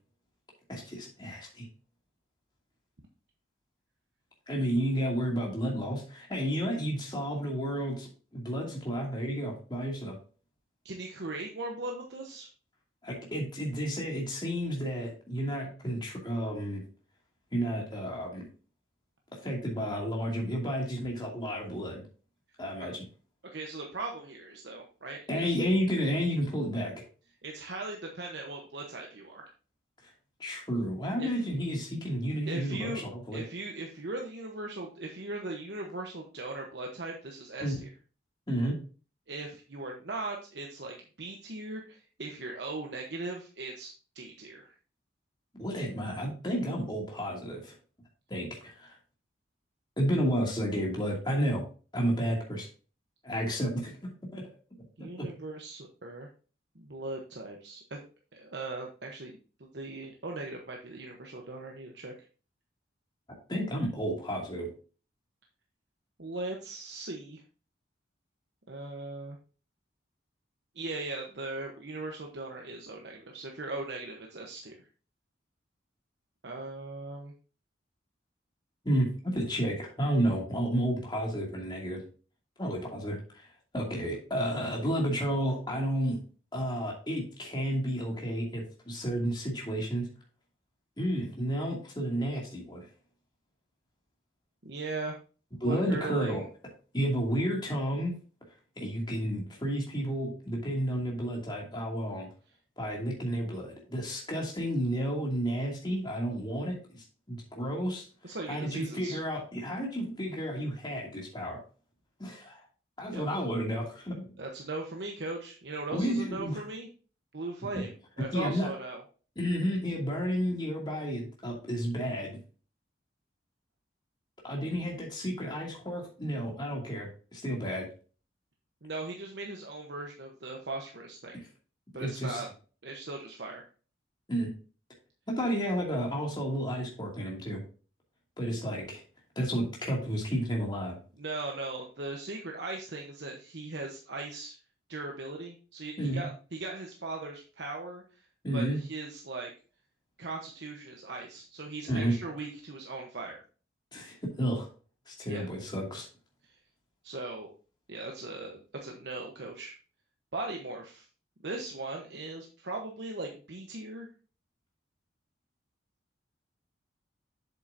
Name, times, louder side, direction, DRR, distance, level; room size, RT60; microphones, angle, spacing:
voice 1, 0.7-1.7 4.5-10.2 13.0-16.8 17.5-18.4 19.4-22.0 22.6-23.0 25.3-26.9 30.0-30.1 30.4-33.4 37.6-37.7 38.5-38.8 45.6-47.7 48.3-49.0 50.0-51.6 51.9-52.7 53.2-54.5 55.0-55.3 63.5-64.7 78.8-82.0 82.6-86.2 86.5-90.1 91.0-92.9 95.6-96.4 96.9-98.1 98.8-102.3 102.8-111.6 112.2-112.6 113.0-114.4 115.9-116.6 117.7-117.8 118.3-118.7 119.4-122.4 124.4-127.9 131.3-131.5 132.0-132.4 134.3-134.6 135.3-137.6 138.4-139.0 139.4-141.0 146.0-146.3 148.4-148.8 151.9-152.1 153.9-154.7 155.1-156.1, equal, 25° left, -1 dB, 2.5 m, -31 dB
voice 2, 10.8-12.5 22.8-22.9 23.4-25.6 27.4-29.5 31.2-31.3 32.4-33.0 33.3-37.9 39.3-44.7 55.0-56.3 56.7-58.0 58.3-62.1 66.2-67.4 68.7-69.4 70.7-74.9 76.4-77.3 94.6-95.2 95.6-96.4 108.2-109.2 113.1-113.2 114.4-116.9 117.3-117.9 118.2-119.0 128.8-131.4 131.9-132.5 132.8-133.7 141.2-144.5 144.9-148.0 148.5-149.5 150.2-153.4 155.3-155.5 157.0-157.5 157.9-159.7 160.3-161.1 161.4-164.1, right 2 dB, 65° right, 1 dB, 1.0 m, -39 dB
7.9 x 7.6 x 2.7 m, 0.37 s
head